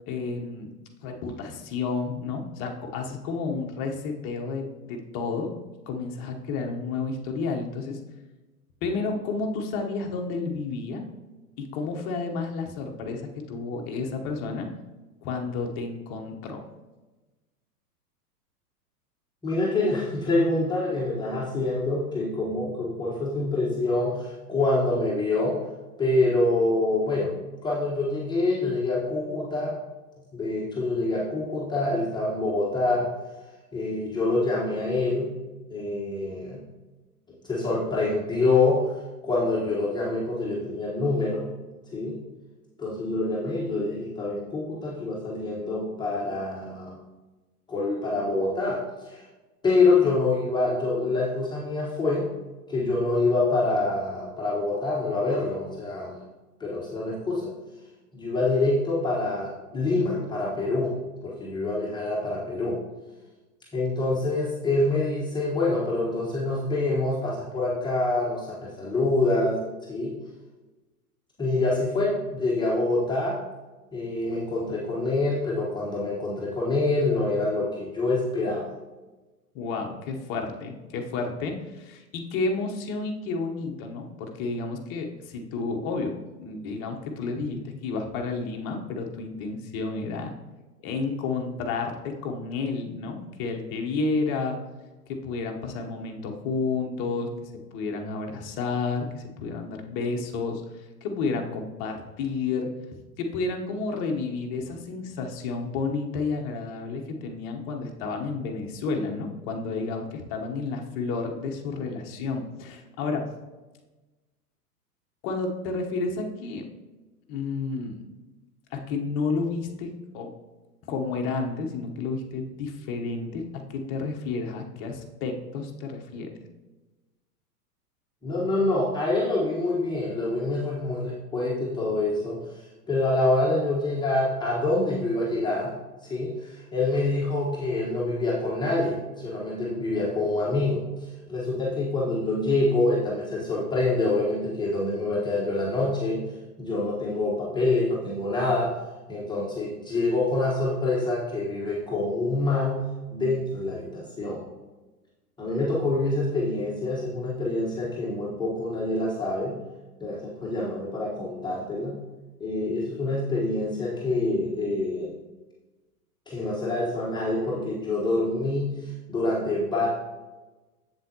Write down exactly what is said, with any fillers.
em, reputación, ¿no? O sea, co- haces como un reseteo de, de todo y comienzas a crear un nuevo historial. Entonces, primero, ¿cómo tú sabías dónde él vivía? Y cómo fue además la sorpresa que tuvo esa persona cuando te encontró. Mira que la pregunta que me estás haciendo, que cómo, cu- cuál fue su impresión cuando me vio, pero bueno, cuando yo llegué, yo llegué a Cúcuta, de hecho yo llegué a Cúcuta, él estaba en Bogotá, eh, yo lo llamé a él, eh, se sorprendió cuando yo lo llamé porque yo tenía el número, ¿sí? Entonces yo lo llamé, yo le dije que estaba en Cúcuta, que iba saliendo para, Col- para Bogotá. Pero yo no iba, yo, la excusa mía fue que yo no iba para, para Bogotá, no iba a verlo, o sea, pero esa era la excusa. Yo iba directo para Lima, para Perú, porque yo iba a viajar era para Perú. Entonces él me dice, bueno, pero entonces nos vemos, pasas por acá, nos me saludas, ¿sí? Y así fue, llegué a Bogotá, eh, me encontré con él, pero cuando me encontré con él no era lo que yo esperaba. Wow, qué fuerte, qué fuerte. Y qué emoción y qué bonito, ¿no? Porque digamos que si tú, obvio, mm, digamos que tú le dijiste que ibas para Lima, pero tu intención era encontrarte con él, ¿no? Que él te viera, que pudieran pasar momentos juntos, que se pudieran abrazar, que se pudieran dar besos, que pudieran compartir, que pudieran como revivir esa sensación bonita y agradable que tenían cuando estaban en Venezuela, ¿no? Cuando digamos que estaban en la flor de su relación. Ahora, cuando te refieres a que, mm, a que no lo viste o como era antes, sino que lo viste diferente, ¿a qué te refieres? ¿A qué aspectos te refieres? No, no, no, a él lo vi muy bien, lo vi muy, re- muy respuesto y todo eso, pero a la hora de yo llegar a donde yo iba a llegar, ¿sí? Él me dijo que él no vivía con nadie, solamente vivía con un amigo. Resulta que cuando yo llego, él también se sorprende, obviamente que dónde me iba a quedar yo la noche, yo no tengo papeles, no tengo nada, entonces llego con la sorpresa que vive con un man dentro de la habitación. A mí me tocó vivir esa experiencia, esa es una experiencia que muy poco nadie la sabe. Gracias por llamarme para contártela. Eh, eso es una experiencia que, eh, que no se la deseo a nadie porque yo dormí durante varios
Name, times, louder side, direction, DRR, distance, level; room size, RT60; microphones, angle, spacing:
voice 1, 0.1-0.7 1.0-5.5 5.9-8.0 8.8-11.0 11.6-14.7 15.2-16.6 79.5-86.1 86.4-90.3 90.8-94.6 95.1-100.6 101.0-102.7 103.2-113.2 115.2-116.6 117.3-118.0 118.7-120.3 120.8-126.3, left 4 dB, 30° left, 3 dB, 1.0 m, -31 dB
voice 2, 19.4-25.6 26.0-27.3 27.6-29.7 30.3-33.1 33.7-35.3 35.7-36.6 37.4-38.8 39.2-41.5 41.9-42.2 42.8-47.0 47.7-49.2 49.6-52.3 52.7-56.2 56.6-57.5 58.1-60.9 61.2-62.8 63.7-69.6 69.9-70.1 71.4-73.4 73.9-78.7 128.2-132.4 132.9-135.7 136.0-146.2 146.6-148.7 149.1-152.8 153.1-154.4 155.4-159.6 160.0-162.0 162.4-165.1 166.3-169.9, left 2 dB, 10° left, -6 dB, 1.2 m, -26 dB
7.7 x 7.5 x 2.8 m, 1.2 s
figure-of-eight pair, 105°, 47 cm